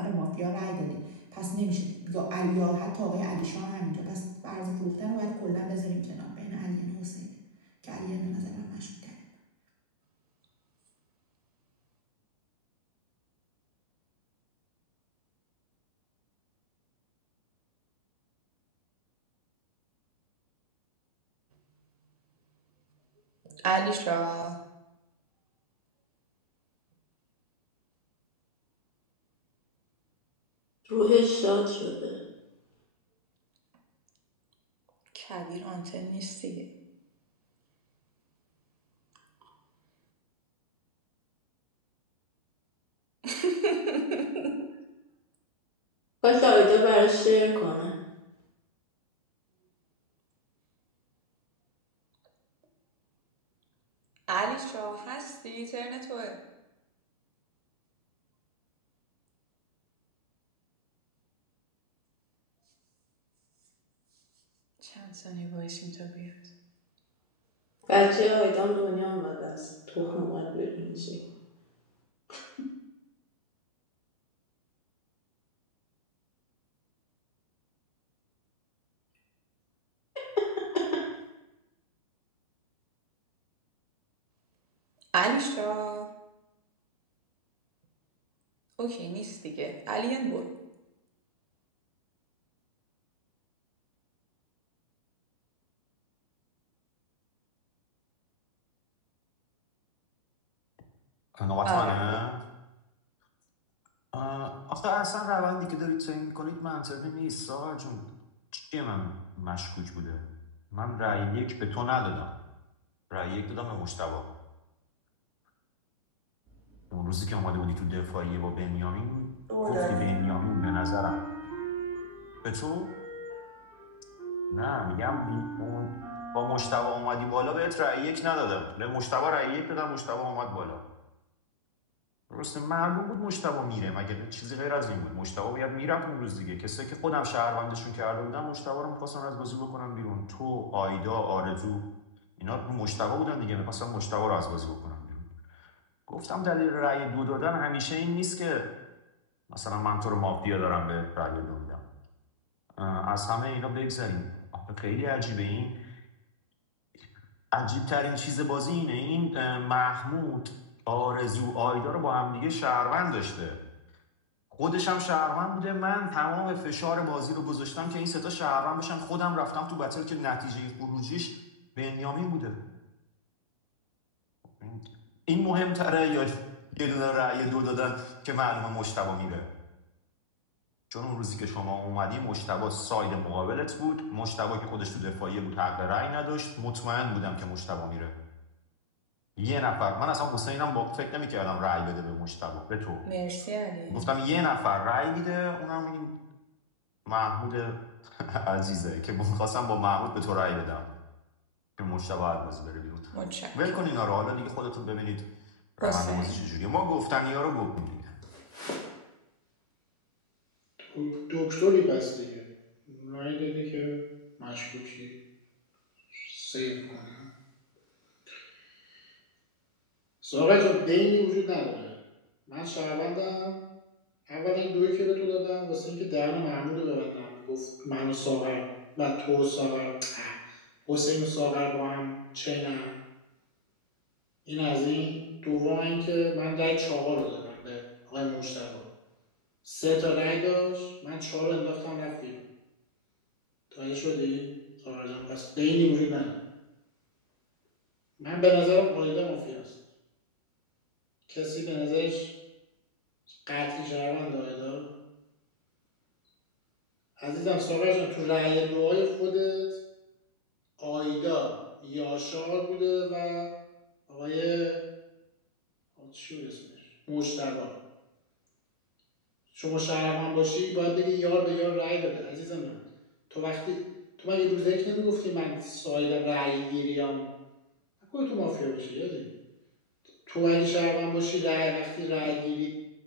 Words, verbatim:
مافیا رای داده، پس نمیشه یا علی یا حتی آقای علیشاه همینجا، پس فرض فروختن رو باید کلا بذاریم کنار بین علی و حسین که علی به نظر من مشکوکه. علیشاه روحش شاد شده. کبیر آنتن نیست دیگه. باید آیدا براش شیر کنه. علیشاه هستی؟ ترن توه. چند ثانیه بایستیم تا بیاد. بچه آیدام دنیا آمده است. تو همون بدونی چی. علیشاه اوکی نیست دیگه. علین برو. نوبت منه. آخه اصلا روندی که دارید تعیین میکنید منطقی نیست. ساغر جون چیه من مشکوک بوده؟ من رأی یک به تو ندادم، رأی یک دادم به مجتبی. اون روزی که اومده بودی تو دفاعیه با بنیامین گفتی بنیامین به نظرم به تو نه میگم اون با مجتبی اومدی بالا بهت رأی یک ندادم، به مجتبی رأی یک دادم، مجتبی اومد بالا. درسته معلوم بود مجتبی میره، مگه چیزی غیر از این بود؟ مجتبی باید میرفت اون روز دیگه. کسایی که خودم شهروندشون کرده بودم مجتبی رو می‌خواستن از بازی بکنم بیرون. تو آیدا آرزو اینا مجتبی بودن دیگه، می‌خواستن مجتبی رو از بازی بکنم بیرون. گفتم دلیل رأی دو دادن همیشه این نیست که مثلا من تو رو مافیا دارم به رأی دو میدم. از همه اینا بگذاریم. خیلی عجیبه. این عجیب ترین چیز بازی اینه. این محمود آرزو آیدا رو با هم دیگه شهروند داشته، خودش هم شهروند بوده. من تمام فشار بازی رو گذاشتم که این سه تا شهروند بشن، خودم رفتم تو بتل که نتیجه خروجیش بنیامین بوده. این مهمتره یا یه دونه رأی دو دادن که معلومه مجتبی میره؟ چون اون روزی که شما اومدی مجتبی ساید مقابلت بود، مجتبی که خودش تو دفاعیه بود حق رأی نداشت، مطمئن بودم که مجتبی میره. یه نفر، من اصلا حسینم با فکر نمی‌کردم رأی بده به مجتبی، به تو. مرسی علی. گفتم یه نفر رأی میده، اونم این محمود عزیزه که می‌خواستم با محمود به تو رأی بدم که مجتبی عزیز بره بیرون. ول کن اینا رو، حالا دیگه خودتون ببینید روند بازی چجوریه. ما گفتنی‌ها رو گفتیم دیگه. دکتری بس دیگه رأی دادی که مشکوکی سیو کنه. ساقه جا دینی وجود نداره. من شهروندم. اول این دوی که به تو دادم واسه اینکه درن محمود رو ببندم. گفت من و ساغر و تو و ساغر حسین و ساغر با هم چینم. این از این. دوم اینکه من رأی چهار رو دادم به آقای مجتبی. سه تا رأی داشت، من چهار رو انداختم رفتیم. تایید شدی؟ ساغر جان پس دینی وجود نداره. من به نظرم آیدا مافیاست. کسی به نظرش قطعی شهروند آیدا؟ عزیزم ساغر جان تو رأی دوهای خودت آیدا یاشار بوده و آقای چی اسمش؟ مجتبی. شما شهروند باشی باید بگی یار به یار رأی داده. عزیزم من تو وقتی تو مگه روز یک نمیگفتی من ساید رأی گیریام نکنه تو مافیا بشی؟ یادی تو اگه شهروند باشی رأی وقتی رأی گیری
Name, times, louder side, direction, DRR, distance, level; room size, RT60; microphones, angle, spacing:
voice 1, 0.0-7.3 7.8-9.1 119.5-120.1, right 1 dB, 25° right, -1 dB, 1.0 m, -32 dB
voice 2, 23.4-24.6 35.1-36.6 43.2-44.5 54.3-56.4 64.8-66.3 85.1-86.1 88.8-90.5 101.6-102.2 193.1-194.1 203.1-203.5 205.8-206.3, right 4 dB, 75° right, 4 dB, 0.6 m, -32 dB
voice 3, 30.9-32.2 46.2-47.9 67.9-69.7 69.9-71.2 72.3-72.4 80.2-80.8, left 2 dB, 80° left, -1 dB, 0.8 m, -24 dB
voice 4, 101.3-102.4 104.1-108.0 108.5-109.1 109.4-110.2 110.7-112.3 113.1-114.2 116.9-119.3 119.6-121.2 122.4-122.9 124.5-125.9 126.3-130.8 132.3-141.8 142.4-145.2 145.5-145.7 146.1-148.6 149.5-151.8 152.8-154.2 154.5-156.0 157.0-157.1 157.5-160.4 160.9-163.6 164.6-171.3 171.8-172.6 174.6-174.8 175.3-176.4 176.7-179.5 180.9-188.1 189.4-193.0 193.9-196.1 197.1-197.7 198.1-200.8 201.8-203.2 203.5-205.2 205.8-208.2, left 6 dB, 55° left, 6 dB, 0.5 m, -30 dB
sound 1, 116.5-119.3 119.6-127.8, right 3 dB, 10° right, 0.6 m, -38 dB
voice 5, 208.3-208.8 210.9-212.4 212.9-214.0 214.4-215.1 216.1-217.3 218.3-218.4 218.9-219.1 220.2-221.9 222.5-223.6 224.3-228.6 229.0-230.6 230.9-233.0 234.5-237.8 238.1-238.8 239.6-242.3 243.7-244.5 244.8-246.3 248.2-249.7 251.3-252.3 253.5-254.9 257.2-259.7 260.8-261.5 261.8-263.5 264.1-264.8 266.0-267.7 269.5-272.8 273.3-273.8 274.2-277.2 278.1-279.2 280.3-282.7, left 2 dB, 20° left, -5 dB, 1.1 m, -29 dB
5.6 x 2.0 x 2.6 m, 0.96 s
hypercardioid pair, 115°, 19 cm